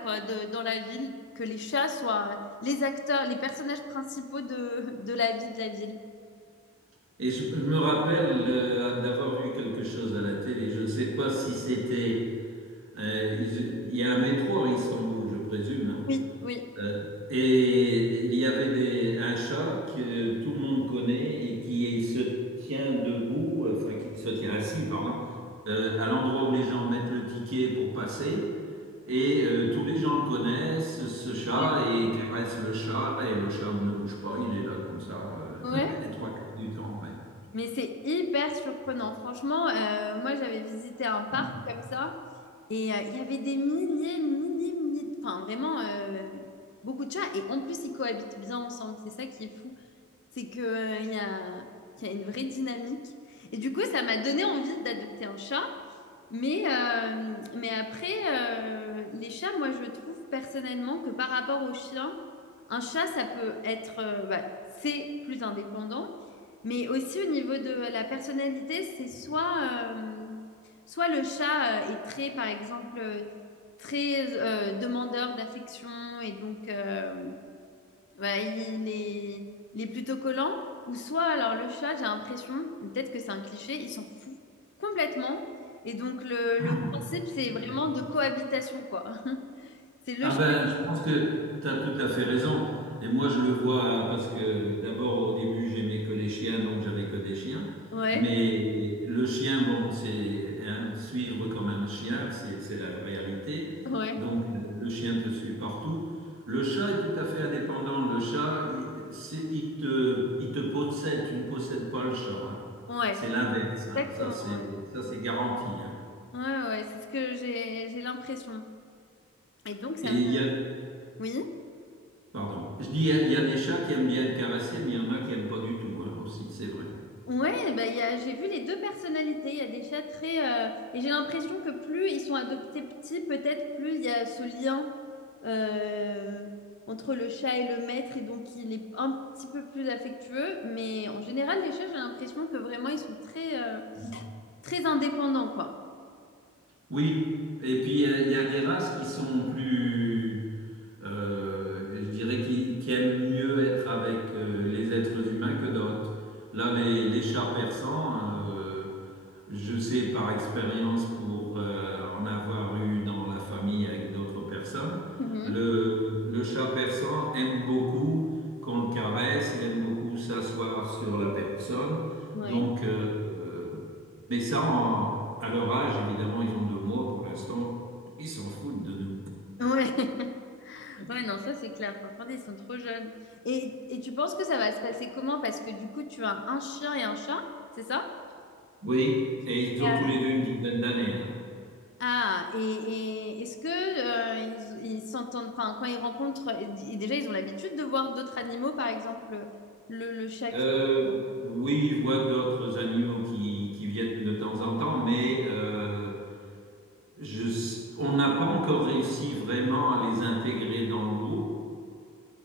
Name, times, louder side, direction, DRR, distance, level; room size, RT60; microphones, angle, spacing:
voice 1, 0.0-6.0 16.1-16.7 31.5-31.7 35.6-36.0 37.5-42.2 42.7-46.5 46.8-49.8 50.4-51.7 52.0-53.1 53.4-55.7 56.3-62.2 62.7-64.5 64.8-66.1 66.6-70.4 70.9-73.4 73.8-77.4 78.1-79.5 79.7-84.4 84.8-85.5 85.8-86.8 87.1-89.8 90.1-90.4 97.9-98.3 103.8-104.3 112.9-113.2 113.9-114.7 116.3-118.7 119.6-120.4 121.2-121.5 127.3-134.9 135.4-136.6 136.9-143.9 144.1-144.3 144.6-145.7 165.2-165.6 172.3-172.7 179.6-180.4 180.6-183.1 183.4-187.5 187.8-188.1 189.8-190.2 192.0-199.5 199.9-200.6 201.0-201.2, left 3 dB, 55° left, 9 dB, 0.6 m, -31 dB
voice 2, 7.2-12.2 12.9-16.1 16.8-17.0 17.3-22.3 22.6-25.2 25.7-28.5 29.0-37.2 41.3-41.6 86.6-86.9 87.5-87.7 90.2-91.3 91.6-92.7 93.0-97.7 98.1-103.7 104.2-106.0 106.5-112.6 113.2-115.9 120.0-120.6 122.3-127.0 144.0-144.1 146.9-147.2 147.6-150.4 151.0-156.0 156.5-158.9 159.5-165.0 165.4-168.3 168.6-172.0 172.4-173.8 174.3-175.1 175.4-177.7 178.2-179.2 179.6-179.7 181.0-181.1 188.8-189.2 189.5-191.4 200.5-206.2 207.2-211.5, right 1 dB, 70° right, -1 dB, 1.8 m, -29 dB
12.0 x 8.3 x 4.0 m, 2.4 s
head